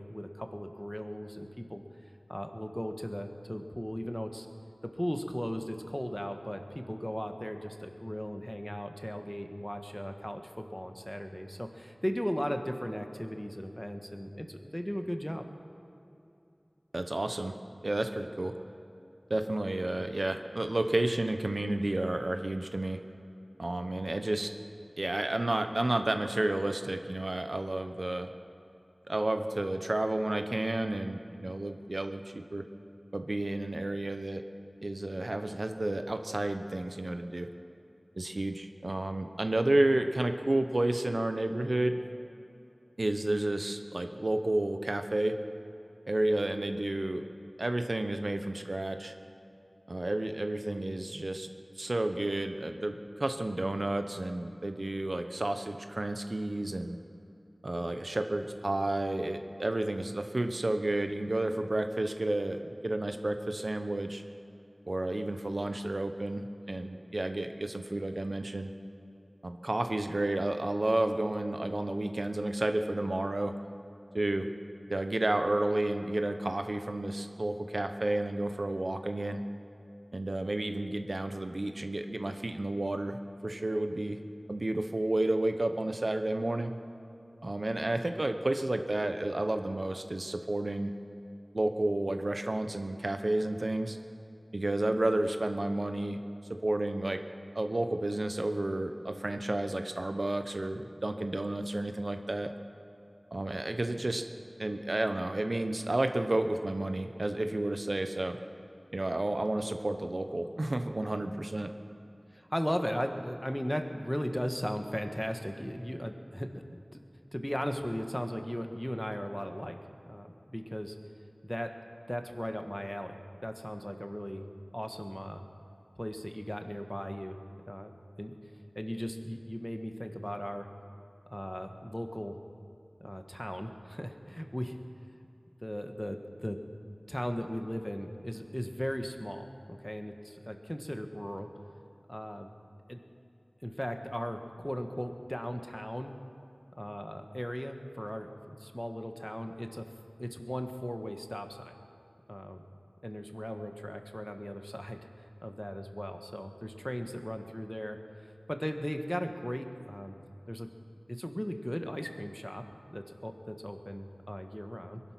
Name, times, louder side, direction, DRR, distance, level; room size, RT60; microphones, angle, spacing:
voice 1, 0.0-1.8 2.3-4.5 4.8-15.4 112.3-116.6 117.3-119.8 120.1-120.9 121.4-121.7 122.1-124.4 124.7-125.4 126.0-127.4 127.7-128.4 128.7-130.7 131.3-132.4 133.0-134.8 135.6-136.6 137.1-141.5 142.1-142.5 142.9-143.0 143.6-146.2 146.8-149.8 150.2-151.8 152.3-152.6 153.0-155.0 155.4-158.0 158.5-160.1 160.5-160.7 161.1-162.6 162.9-165.0, equal, 10° left, 5 dB, 1.3 m, -37 dB
voice 2, 16.9-17.5 17.8-18.5 19.3-23.0 23.6-24.5 25.0-28.3 29.1-32.7 33.1-34.4 34.8-37.5 38.2-42.0 43.0-45.4 46.1-47.2 47.6-49.1 49.9-51.5 51.8-57.0 57.6-64.2 64.9-68.7 69.4-73.5 74.1-74.5 74.9-79.4 80.1-84.2 84.5-86.7 87.4-90.9 91.5-94.0 94.5-96.2 96.6-97.2 97.5-102.5 103.3-104.2 104.6-108.4 108.9-111.7, right 1 dB, 70° right, 7 dB, 0.9 m, -31 dB
21.0 x 11.5 x 6.1 m, 2.7 s
wide cardioid pair, 45°, 0 cm